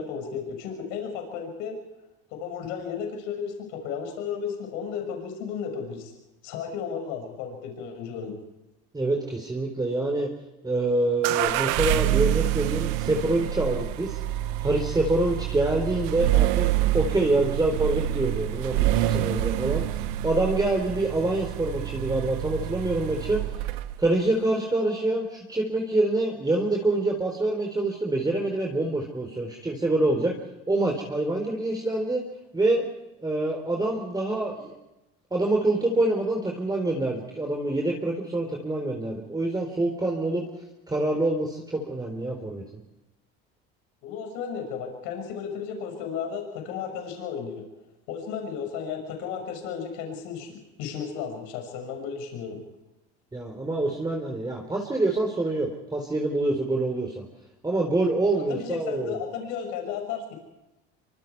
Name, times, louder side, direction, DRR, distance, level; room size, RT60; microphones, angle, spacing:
voice 1, 0.0-1.8 2.3-6.1 6.4-8.3 44.0-47.6 48.1-52.6 58.2-60.3, left 7 dB, 80° left, 3 dB, 6.2 m, -34 dB
voice 2, 8.9-10.3 10.6-14.2 14.6-23.7 24.0-30.4 30.7-32.2 32.5-32.8 33.2-34.7 35.3-40.4 40.9-42.6 53.3-57.2 57.6-59.2, right 2 dB, 15° right, 1 dB, 4.0 m, -26 dB
sound 1, 11.2-24.1, right 15 dB, 80° right, 1.2 m, -27 dB
25.5 x 25.0 x 4.7 m, 0.98 s
supercardioid pair, 105°, 30 cm